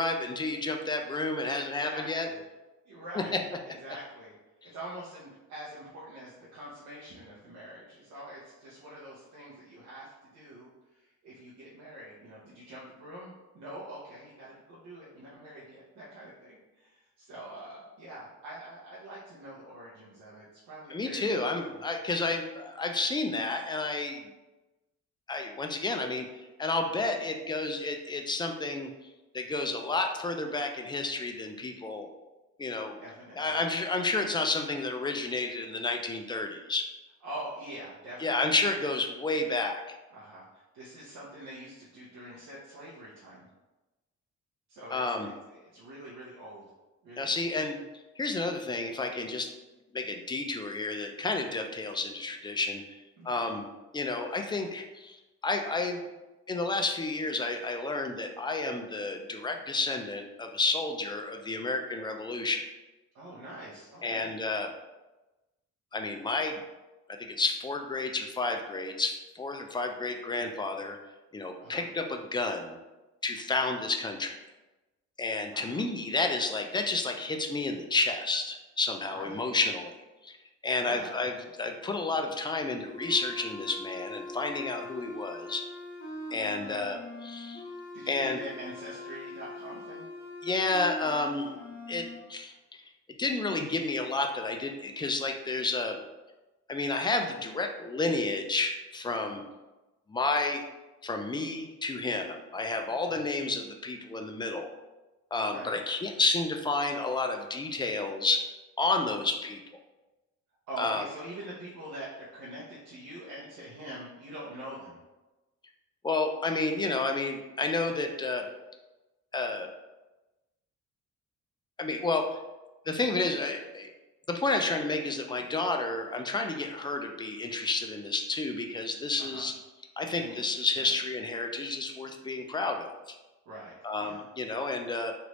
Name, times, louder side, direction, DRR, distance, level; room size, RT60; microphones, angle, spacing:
voice 1, 0.0-2.3 4.6-4.7 20.9-24.2 25.3-26.3 26.6-28.9 29.3-32.1 32.6-33.0 33.4-36.9 38.2-39.8 44.9-45.3 47.2-47.8 48.2-49.5 49.9-52.8 53.2-53.6 53.9-55.2 55.4-56.0 56.5-62.6 64.0-64.7 65.9-66.6 67.2-71.0 71.3-72.8 73.2-74.4 75.2-79.9 80.2-80.4 80.6-85.6 86.3-87.0 87.2-87.6 88.1-88.4 90.4-91.6 91.9-92.5 93.2-96.0 96.7-99.4 100.1-100.7 101.0-104.7 105.3-108.5 108.8-109.6 110.8-111.0 116.0-118.5 119.3-119.7 121.8-122.4 122.9-123.9 124.3-129.5 130.0-133.1 133.8-135.1, left 3 dB, 15° left, 4 dB, 0.4 m, -31 dB
voice 2, 1.4-2.4 2.9-3.4 3.7-4.3 4.7-21.4 21.7-21.8 22.1-22.3 33.0-33.6 37.2-38.5 40.1-43.4 44.7-46.6 47.0-47.5 53.2-53.6 63.1-64.3 71.6-71.9 75.5-75.9 79.1-79.6 80.8-81.3 86.6-86.8 87.9-90.1 99.1-99.4 103.1-103.2 105.5-105.8 109.0-109.2 110.7-115.0 129.2-129.5 130.1-130.9 133.5-133.7 134.0-134.3, right 1 dB, 80° right, -7 dB, 0.8 m, -44 dB
sound 1, 82.9-92.1, left 2 dB, 40° left, 1.2 m, -42 dB
3.2 x 2.5 x 3.0 m, 1.1 s
cardioid pair, 90°, 30 cm